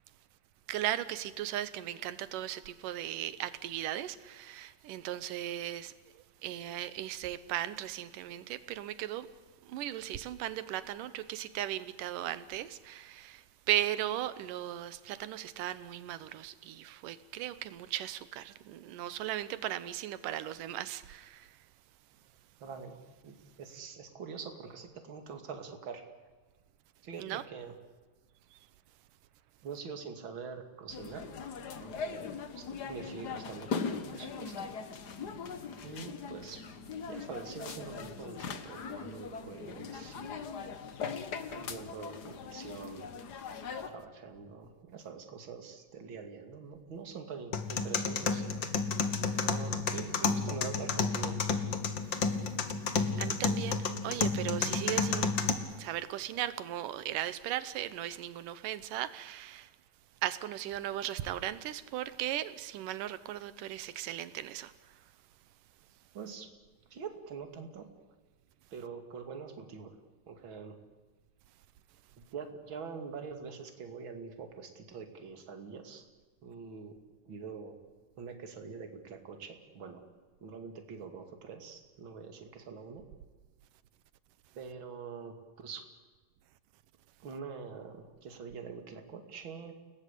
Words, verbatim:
Claro que sí, tú sabes que me encanta todo ese tipo de actividades. Entonces, eh, hice pan recientemente, pero me quedó muy dulce. Hice un pan de plátano, creo que sí te había invitado antes, pero los plátanos estaban muy maduros y fue, creo que mucha azúcar, no solamente para mí, sino para los demás. Órale. Es, es curioso porque sí que a ti no te gusta el azúcar. Fíjate ¿No? que yo sigo sin saber cocinar. Me sigue gustando el azúcar. Y pues, ya sabes, sigo haciendo un viendo televisión, trabajando, ya sabes, cosas del día a día, ¿no? No, no son tan interesantes. Justo me da tal A mí también. Oye, pero si sigues sin saber cocinar como era de esperarse, no es ninguna ofensa. ¿Has conocido nuevos restaurantes? Porque, si mal no recuerdo, tú eres excelente en eso. Pues, fíjate que no tanto, pero por buenos motivos. O sea, ya, ya van varias veces que voy al mismo puestito de quesadillas. Y pido una quesadilla de huitlacoche. Bueno, normalmente pido dos o tres, no voy a decir que solo una. Pero, pues, una quesadilla de huitlacoche,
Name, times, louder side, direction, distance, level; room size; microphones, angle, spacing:
voice 1, 0.7-9.3 9.6-21.6 27.2-27.5 28.5-28.6 53.2-55.3 55.8-59.7 60.2-64.9, right 13 dB, 75° right, 2.4 m, -37 dB
voice 2, 22.6-23.0 23.2-26.0 27.0-27.7 29.6-31.3 31.8-34.7 35.8-36.6 37.1-40.5 41.5-43.1 43.9-48.4 49.4-51.5 66.1-66.5 66.9-67.9 68.7-70.0 70.3-70.8 72.3-76.1 76.4-77.0 77.3-77.8 78.2-80.0 80.4-83.1 84.5-85.8 87.2-89.7, right 5 dB, 40° right, 2.7 m, -44 dB
sound 1, 30.9-43.9, left 5 dB, 85° left, 0.8 m, -40 dB
sound 2, 47.5-55.5, left 5 dB, 50° left, 1.6 m, -31 dB
29.5 x 19.0 x 8.4 m
omnidirectional pair, 3.9 m